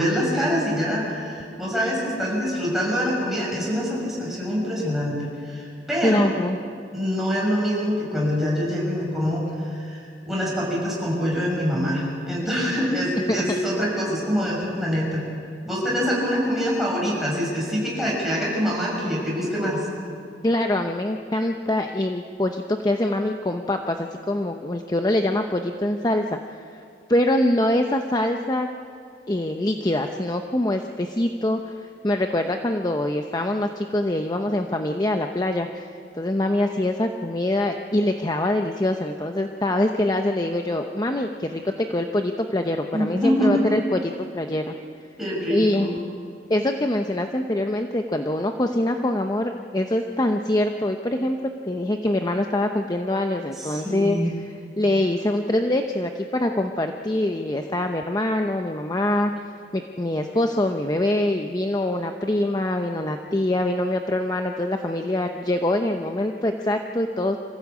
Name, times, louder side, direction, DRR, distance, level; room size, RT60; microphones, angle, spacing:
voice 1, 0.0-5.2 5.4-6.3 6.9-15.2 15.6-19.9 42.9-43.7 45.2-45.9 53.6-54.3, equal, ahead, -5 dB, 6.7 m, -25 dB
voice 2, 6.0-6.6 13.3-13.6 20.4-26.8 27.1-28.7 29.3-44.7 45.5-45.9 46.5-51.4 51.6-59.3 59.7-67.4, left 1 dB, 20° left, 5 dB, 0.8 m, -24 dB
26.0 x 15.5 x 8.4 m, 2.4 s
head